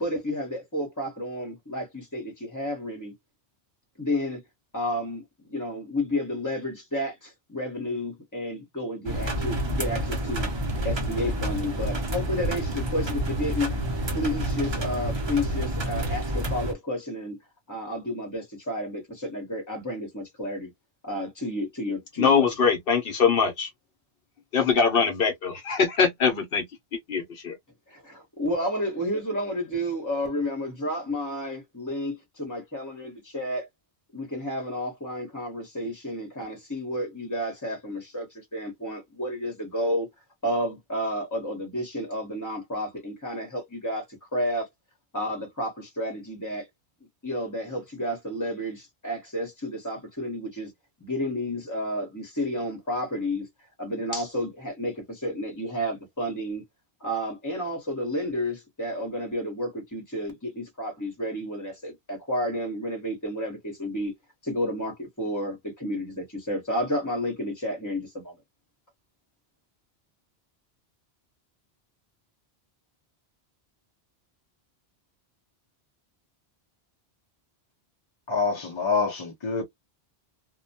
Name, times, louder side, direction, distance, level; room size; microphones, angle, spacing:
voice 1, 0.0-3.1 4.0-4.4 4.7-10.5 10.8-13.7 14.1-17.4 17.7-20.7 21.0-22.5 27.9-33.7 34.1-40.1 40.4-44.1 44.3-44.7 45.1-46.7 47.2-50.7 51.0-53.5 53.8-56.6 57.0-64.1 64.4-68.4, equal, 20° left, 0.9 m, -31 dB
sound 1, 9.0-16.7, equal, 30° right, 0.6 m, -29 dB
voice 2, 22.2-23.7 24.5-26.6 27.1-27.6, left 5 dB, 65° left, 0.8 m, -22 dB
voice 3, 78.3-79.6, left 4 dB, 40° left, 0.5 m, -26 dB
2.2 x 2.1 x 2.6 m
omnidirectional pair, 1.1 m